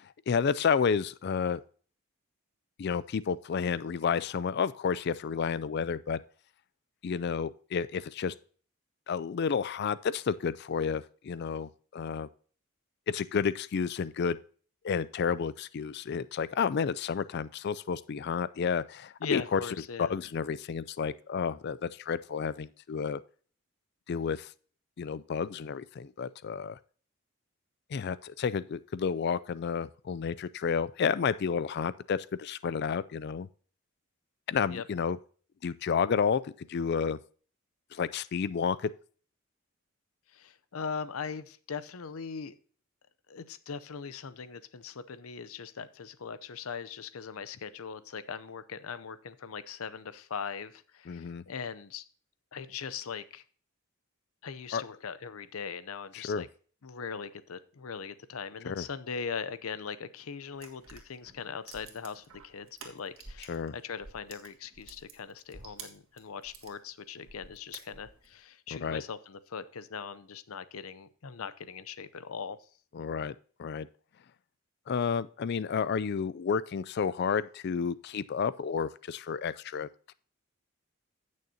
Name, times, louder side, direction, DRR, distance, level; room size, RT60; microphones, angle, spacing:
voice 1, 0.3-1.6 2.8-6.2 7.0-8.3 9.1-12.3 13.1-14.4 14.8-19.6 20.0-23.2 24.1-24.5 25.0-26.8 27.9-33.5 34.5-35.2 35.6-36.4 36.7-37.2 37.9-38.9 51.1-51.4 54.7-54.8 56.2-56.5 58.7-58.8 63.5-63.7 68.7-69.0 72.9-73.3 73.6-73.9 74.9-80.1, left 6 dB, 50° left, 17 dB, 0.4 m, -31 dB
voice 2, 19.2-20.1 34.7-34.8 40.3-42.6 43.3-52.0 52.5-53.4 54.4-56.5 56.8-72.6, left 6 dB, 90° left, 15 dB, 0.6 m, -40 dB
sound 1, 60.5-63.7 64.0-66.8 67.2-68.3, right 5 dB, 80° right, 1.8 m, -50 dB
15.5 x 6.5 x 2.8 m, 0.44 s
head